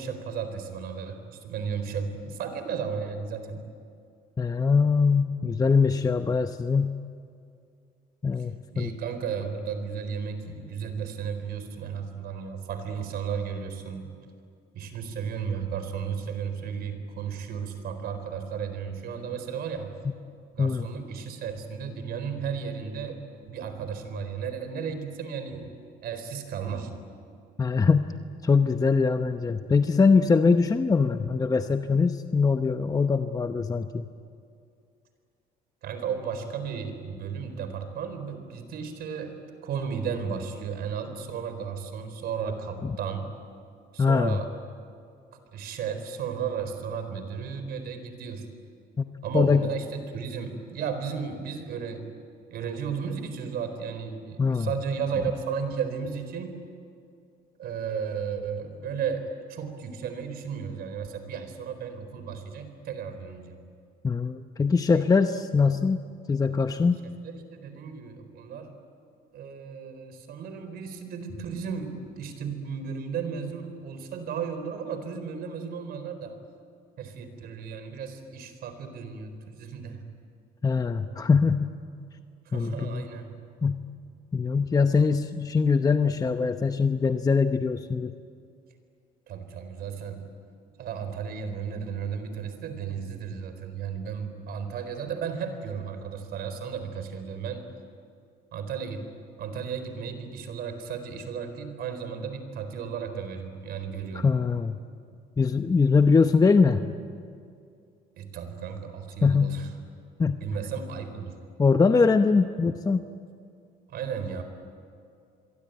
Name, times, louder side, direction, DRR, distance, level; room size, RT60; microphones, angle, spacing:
voice 1, 0.0-3.7 8.7-14.1 14.7-19.9 20.5-25.7 26.0-27.0 35.8-39.4 39.6-43.3 43.9-44.5 45.3-48.5 49.2-52.0 52.5-56.6 57.6-63.6 67.2-68.8 69.3-76.3 77.0-80.0 82.5-83.4 89.3-90.3 90.8-97.6 98.5-99.0 99.4-104.3 108.2-109.7 110.3-111.4 113.9-114.4, right 6 dB, 65° right, 9 dB, 4.3 m, -34 dB
voice 2, 4.4-6.9 8.2-8.9 20.6-20.9 27.6-28.1 28.4-34.0 42.8-43.0 44.0-44.4 49.0-49.1 49.3-49.6 54.4-54.7 64.0-66.0 66.3-67.1 80.6-81.8 82.5-83.0 83.6-83.8 84.3-88.1 104.2-104.8 105.4-106.8 109.2-109.5 110.2-110.4 111.6-113.1, left 5 dB, 20° left, 8 dB, 0.9 m, -22 dB
28.0 x 22.5 x 9.3 m, 2.4 s
cardioid pair, 110°, 17 cm